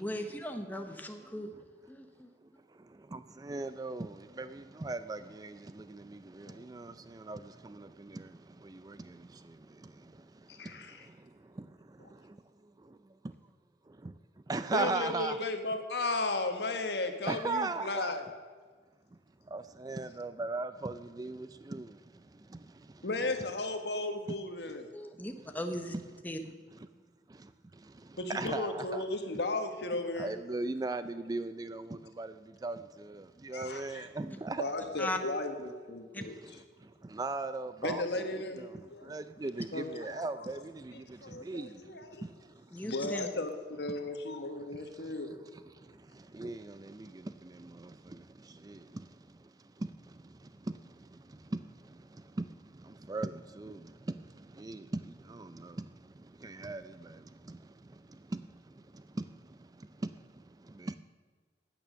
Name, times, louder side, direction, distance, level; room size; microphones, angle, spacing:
voice 1, 0.0-1.5 1.9-2.3 24.9-25.9 26.2-26.4 35.0-35.2 36.1-36.2 42.7-43.3, left 1 dB, 10° left, 0.9 m, -38 dB
voice 2, 2.4-13.3 13.9-15.4 17.3-18.1 19.1-23.1 25.4-25.6 26.7-26.9 27.3-29.0 30.2-34.6 36.2-42.9 44.6-61.0, right 3 dB, 20° right, 0.4 m, -40 dB
voice 3, 10.5-11.0 14.7-18.2 23.0-24.9 28.2-30.3 33.5-34.0 34.6-36.4 37.8-38.6 38.9-39.1 39.7-40.4 41.2-42.2 42.8-45.4, left 2 dB, 70° left, 1.5 m, -35 dB
15.5 x 9.0 x 6.3 m
head